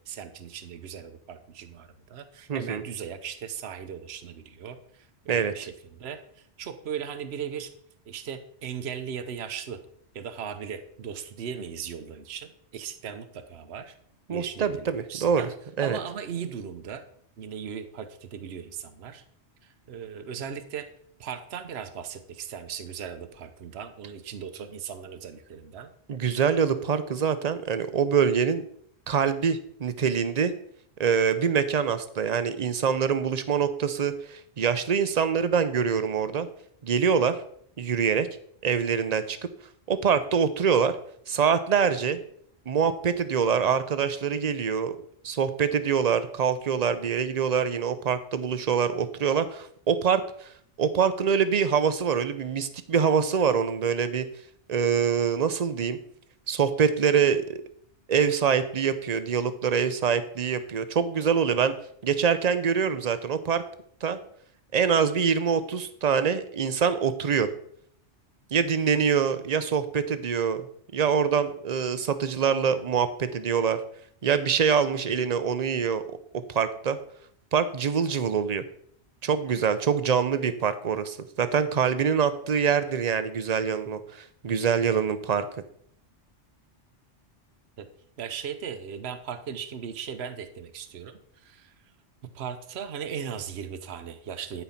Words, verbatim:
semtin içinde, Güzelhava Parkı civarında. Hı Hemen hı. düz ayak işte sahile ulaşılabiliyor e, Evet. şeklinde. Çok böyle hani birebir işte engelli ya da yaşlı ya da hamile dostu diyemeyiz yollar için. Eksikler mutlaka var Mu tabii erişilebilirlik tabii. Doğru. açısından. Ama Evet. ama iyi durumda. Yine yürüyüp hareket edebiliyor insanlar. Ee, özellikle parktan biraz bahsetmek ister misin? Güzelhava Parkı'ndan, onun içinde oturan insanların özelliklerinden. Güzelyalı Parkı zaten hani o bölgenin kalbi niteliğinde e, bir mekan aslında. Yani insanların buluşma noktası. Yaşlı insanları ben görüyorum orada. Geliyorlar yürüyerek evlerinden çıkıp o parkta oturuyorlar. Saatlerce muhabbet ediyorlar. Arkadaşları geliyor, sohbet ediyorlar, kalkıyorlar bir yere gidiyorlar. Yine o parkta buluşuyorlar, oturuyorlar. O park o parkın öyle bir havası var, öyle bir mistik bir havası var onun böyle bir e, nasıl diyeyim? Sohbetlere ev sahipliği yapıyor, diyaloglara ev sahipliği yapıyor. Çok güzel oluyor. Ben geçerken görüyorum zaten o parkta en az bir yirmi otuz tane insan oturuyor. Ya dinleniyor, ya sohbet ediyor, ya oradan e, satıcılarla muhabbet ediyorlar. Ya bir şey almış eline onu yiyor o, o parkta. Park cıvıl cıvıl oluyor. Çok güzel, çok canlı bir park orası. Zaten kalbinin attığı yerdir yani Güzel Yalı'nın o. Güzel Yalı'nın parkı. Evet. Ya şeyde e, ben parkla ilişkin bir iki şey ben de eklemek istiyorum. Bu parkta hani en az yirmi tane yaşlı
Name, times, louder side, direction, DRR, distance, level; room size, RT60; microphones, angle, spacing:
voice 1, 0.1-7.7 8.1-9.8 10.1-13.9 14.3-15.5 15.8-17.0 17.4-19.2 19.6-20.9 21.2-25.9 87.8-87.9 88.2-91.7 92.3-94.6, right 7 dB, 65° right, 10 dB, 1.1 m, -38 dB
voice 2, 2.5-2.8 5.3-5.5 14.3-15.5 15.8-16.0 26.1-28.6 29.1-30.5 31.0-36.5 36.8-37.4 37.8-38.3 38.6-39.4 39.9-40.9 41.3-42.2 42.7-45.0 45.2-50.5 50.8-54.3 54.7-56.0 56.5-57.6 58.1-61.7 62.0-63.6 64.0-64.2 64.7-67.5 68.5-70.7 70.9-73.8 74.2-76.0 76.5-77.0 77.5-78.6 79.2-85.5, right 7 dB, 40° right, 12 dB, 0.7 m, -25 dB
12.5 x 4.5 x 5.7 m, 0.65 s
omnidirectional pair, 1.2 m